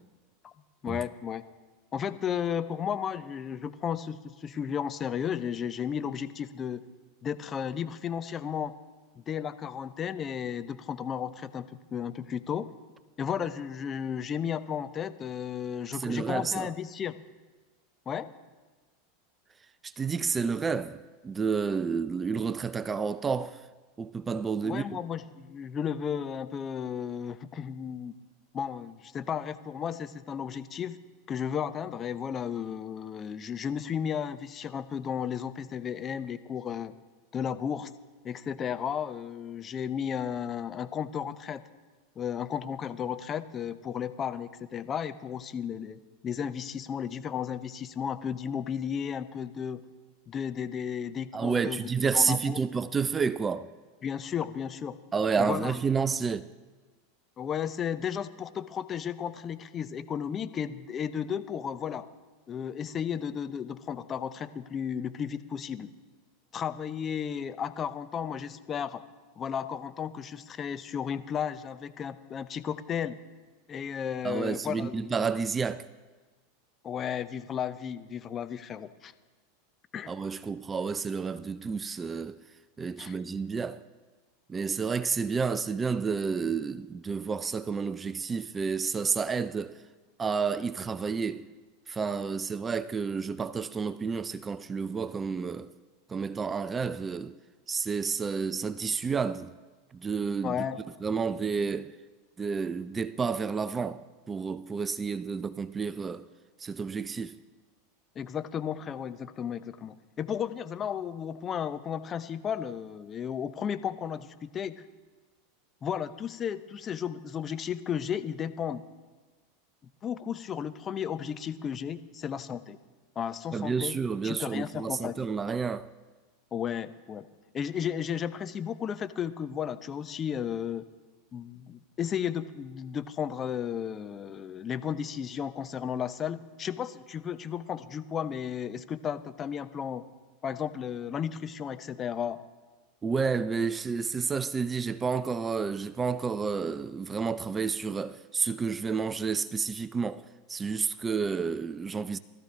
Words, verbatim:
Ouais, ouais. En fait, euh, pour moi, moi, je, je prends ce, ce- ce sujet en sérieux. J'ai j'ai- j'ai mis l'objectif de d'être euh, libre financièrement dès la quarantaine et de prendre ma retraite un peu plus, un peu plus tôt. Et voilà, je- je- j'ai mis un plan en tête. Euh, je- C'est le j'ai rêve, commencé à ça. investir. Ouais. Je t'ai dit que c'est le rêve de une retraite à quarante ans. On peut pas demander Ouais, moi, mieux. moi, je, je le veux un peu. Bon, je sais pas, un rêve pour moi, c'est c'est un objectif que je veux atteindre. Et voilà, euh, je, je me suis mis à investir un peu dans les O P C V M, les cours euh, de la bourse, et cetera. Euh, j'ai mis un, un compte de retraite, euh, un compte bancaire de retraite euh, pour l'épargne, et cetera. Et pour aussi les, les, les investissements, les différents investissements, un peu d'immobilier, un peu de, de, de- de- des Ah cours ouais, de, tu de- dans la diversifies ton bourse. portefeuille, quoi. Bien sûr, bien sûr. Ah ouais, Et un vrai voilà, financier. ouais, c'est déjà pour te protéger contre les crises économiques et, et de deux pour euh, voilà, euh, essayer de, de, de, de prendre ta retraite le plus, le plus vite possible. Travailler à quarante ans, moi j'espère, voilà, à quarante ans que je serai sur une plage avec un, un petit cocktail et Ah ouais, euh, sur une voilà, île paradisiaque. ouais, vivre la vie, vivre la vie, frérot. Ah ouais, je comprends. Ouais, c'est le rêve de tous. Euh, euh, tu imagines bien. Mais c'est vrai que c'est bien, c'est bien de, de voir ça comme un objectif et ça, ça aide à y travailler. Enfin, euh, c'est vrai que je partage ton opinion. C'est quand tu le vois comme, euh, comme étant un rêve, euh, c'est, ça, ça dissuade de, de Ouais, faire vraiment des, des, des pas vers l'avant pour, pour essayer de- d'accomplir, euh, cet objectif. exactement, frérot, exactement, exactement. Et pour revenir Zama, au, au point, au point principal euh, et au, au premier point qu'on a discuté, voilà, tous ces, tous ces ob- objectifs que j'ai, ils dépendent beaucoup sur le premier objectif que j'ai, c'est la santé. Ah, sans Ah, bien santé, sûr, bien tu peux sûr, mais rien sans faire la dans ta santé, on vie. n'a rien. Ouais, ouais. Et j'ai- j'ai- j'apprécie beaucoup le fait que, que, voilà, tu as aussi euh, essayé de, de prendre euh, les bonnes décisions concernant la salle. Je sais pas si tu veux, tu veux prendre du poids, mais est-ce que tu as, mis un plan, par exemple, euh, la nutrition, et cetera. Ouais, mais c'est c'est ça, je t'ai dit, j'ai pas encore, euh, j'ai pas encore euh, vraiment travaillé sur euh, ce que je vais manger spécifiquement. C'est juste que euh, j'envisage.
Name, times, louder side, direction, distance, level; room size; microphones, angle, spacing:
voice 1, 0.8-1.4 1.9-6.8 7.2-8.7 9.2-12.7 13.2-17.1 18.1-18.3 24.6-28.1 28.5-31.0 31.3-36.9 37.3-37.9 38.2-41.6 42.2-49.8 50.3-52.6 54.0-55.0 55.4-55.8 57.4-62.1 62.5-65.9 66.5-69.0 69.4-73.2 73.7-75.2 76.8-79.1 79.9-80.1 83.0-83.2 100.4-100.8 108.2-114.8 115.8-118.8 120.0-122.8 123.2-124.0 124.2-125.3 126.5-127.3 127.5-130.9 131.3-140.1 140.4-142.4, left 8 dB, 30° left, 0.6 m, -34 dB
voice 2, 16.0-16.7 19.8-23.6 24.0-25.0 51.3-53.7 55.1-56.5 74.2-75.8 80.1-82.4 82.8-83.8 84.5-89.8 90.2-91.5 91.9-95.7 96.1-97.3 97.7-99.5 99.9-100.7 101.0-102.0 102.4-106.3 106.6-107.4 123.5-125.9 143.0-152.2, right 5 dB, 20° right, 0.4 m, -30 dB
16.0 x 13.0 x 3.7 m
hypercardioid pair, 90°, 0 cm